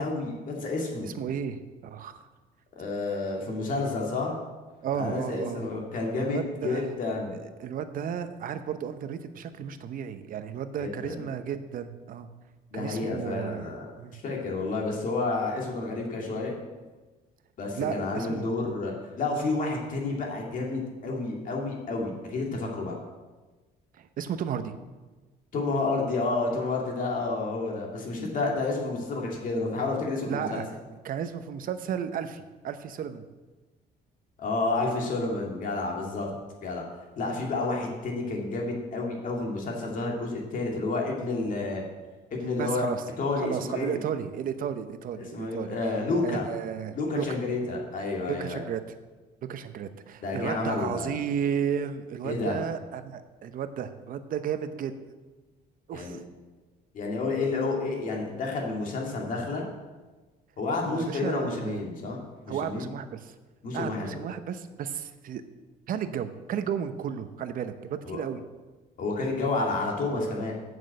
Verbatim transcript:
قوي، بنسى اسمه. اسمه ايه؟ اخ. آه في المسلسل صح؟ اه انا ناسي اه اسمه، اه كان جامد الواد ده جدا. الواد ده عارف برضو اندر ريتد بشكل مش طبيعي، يعني الواد ده كاريزما جدا. جدا. اه ده كان حقيقة اسمه فعلا، آه أنا مش فاكر والله، بس هو اسمه كان غريب كده شوية. بس كان لا عامل اسمه دور. لا وفي واحد تاني بقى جامد قوي قوي قوي، اكيد انت فاكره بقى. اسمه توم هاردي. توم هاردي، اه توم هاردي ده اه هو ده، بس مش ده ده اسمه المسلسل ما كانش كده، انا بحاول افتكر اسمه في لا المسلسل. كان اسمه في المسلسل الفي الفي سوليفان. اه الف سوليفان، جدع بالظبط جدع. لا في بقى واحد تاني كان جامد قوي قوي في المسلسل، ظهر الجزء التالت اللي هو ابن ال ابن اللي بس هو خلاص ايطالي، خلاص اسمه خلاص، ايه؟ الايطالي الايطالي الايطالي اسمه ايه؟ الايطالي آه لوكا. آه لوكا لوكا. شانجريتا، ايوه لوكا ايوه ايوه. شجرات. لوكا شجرات. ده الواد ده جامد ده. عظيم ايه الواد ده. ده. انا الواد ده الواد ده جامد جدا. اوف. يعني يعني هو ايه اللي هو ايه يعني دخل المسلسل دخله. هو قعد يا موسم تقريبا او باشا، موسمين صح؟ هو قعد موسم موسمين. واحد بس. موسم قعد موسم واحد. واحد بس بس. كان الجو كان الجو من كله، خلي بالك الواد ده تقيل هو قوي. هو كان الجو على على توماس كمان.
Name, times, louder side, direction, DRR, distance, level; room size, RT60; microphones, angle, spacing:
voice 1, 0.0-1.1 2.8-4.3 4.9-7.4 10.8-11.2 12.7-13.9 14.1-16.6 17.6-23.0 25.5-30.6 34.4-36.3 36.6-36.9 37.2-41.8 42.3-42.9 43.2-44.0 45.2-46.5 46.9-48.6 50.2-51.2 52.2-52.6 55.9-56.1 56.9-59.6 60.6-62.2 62.5-62.9 63.6-64.2 68.0-68.2 69.0-70.5, left 3 dB, 50° left, 0 dB, 2.2 m, -30 dB
voice 2, 1.0-2.2 4.8-5.7 6.2-6.9 7.3-12.3 12.7-13.7 14.0-14.2 17.8-18.5 23.9-24.7 30.3-30.6 31.0-33.2 37.6-37.7 42.6-43.0 43.4-45.7 46.2-47.4 48.2-48.8 49.5-54.9 55.9-56.2 60.8-61.8 62.5-63.4 63.7-65.4 65.9-68.4, right 8 dB, 55° right, 10 dB, 0.8 m, -33 dB
7.4 x 6.2 x 7.7 m, 1.2 s
cardioid pair, 110°, 17 cm